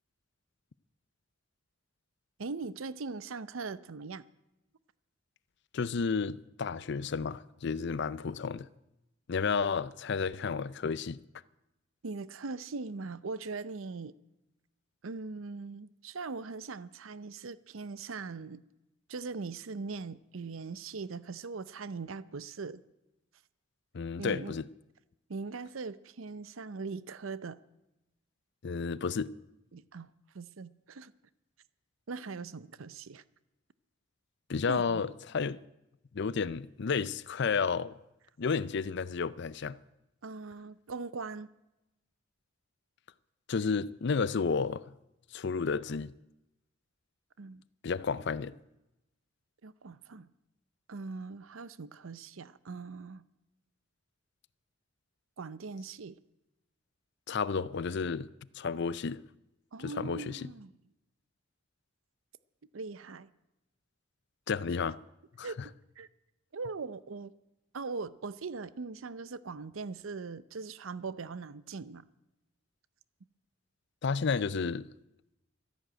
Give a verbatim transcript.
诶，你最近上课怎么样？就是大学生嘛，也是蛮普通的。你要不要猜猜看我的科系？你的课系嘛，我觉得你，嗯，虽然我很想猜你是偏向，就是你是念语言系的，可是我猜你应该不是，嗯，对，不是，你你应该是偏向理科的。呃，不是，你啊，不是，那还有什么科系啊？比较它有有点类似，快要有点接近，但是又不太像。嗯，公关。就是那个是我出入的之一，嗯，比较广泛一点。比较广泛。嗯，还有什么科系啊？嗯，广电系。差不多，我就是传播系的，就传播学系，哦，厉害。这样很厉害吗？因为我我啊我我自己的印象就是广电是就是传播比较难进嘛。他现在就是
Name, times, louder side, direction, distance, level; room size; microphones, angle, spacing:
voice 1, 2.4-4.2 12.0-14.1 15.0-18.6 19.1-22.8 24.2-24.6 25.3-27.6 29.7-31.1 32.1-33.2 34.7-35.1 40.2-41.5 47.4-47.6 49.6-50.3 50.9-53.2 55.4-56.2 59.7-60.7 62.7-63.3 65.4-66.1 66.5-67.3 67.7-72.1, right 4 dB, 85° right, 0.7 m, -40 dB
voice 2, 5.7-8.7 9.3-11.2 23.9-24.7 28.6-29.3 34.5-35.6 36.1-38.0 38.4-39.8 43.5-44.8 45.3-46.1 47.8-48.5 57.3-58.3 58.5-59.2 59.8-60.5 64.5-65.0 65.4-65.5 74.0-74.9, left 5 dB, 55° left, 0.5 m, -31 dB
13.5 x 11.0 x 9.0 m
head